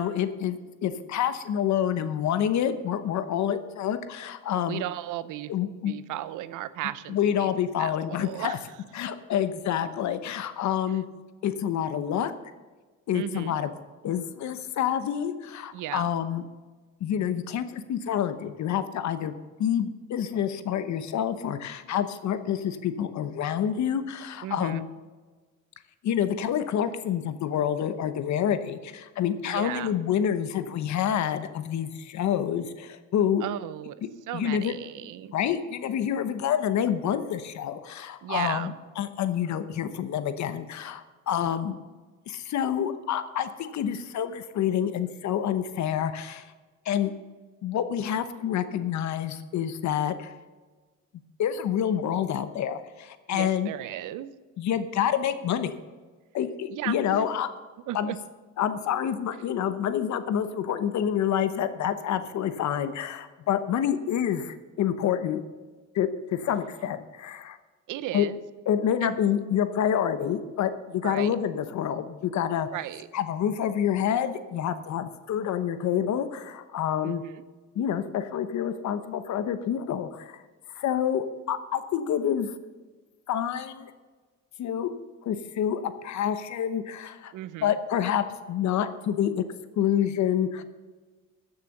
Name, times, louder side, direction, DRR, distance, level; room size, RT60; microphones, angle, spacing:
voice 1, 0.0-4.8 5.5-5.9 7.1-8.6 8.9-11.0 11.4-12.3 13.1-13.7 14.0-16.4 17.0-24.8 26.0-33.4 34.3-34.7 35.3-41.8 42.3-46.5 46.8-47.1 47.6-50.3 51.4-53.7 54.6-55.7 56.3-57.5 57.9-58.1 58.6-65.4 65.9-67.6 68.1-68.3 68.7-72.7 73.1-77.2 77.7-80.4 80.7-82.5 83.3-83.9 84.6-84.9 85.2-87.3 87.6-89.4 89.8-90.6, left 9 dB, 65° left, 11 dB, 1.0 m, -28 dB
voice 2, 4.6-7.5 7.8-8.6 13.1-13.5 15.7-16.1 24.4-24.8 29.5-30.0 33.4-34.0 34.3-35.3 38.2-38.7 41.4-41.6 53.3-54.3 56.7-57.3 57.9-58.2 67.9-68.4 69.0-69.1 71.0-71.3 72.7-73.1 77.0-77.3 87.3-87.7, right 13 dB, 90° right, 15 dB, 0.7 m, -35 dB
13.0 x 6.8 x 6.6 m, 1.4 s
cardioid pair, 130°, 30 cm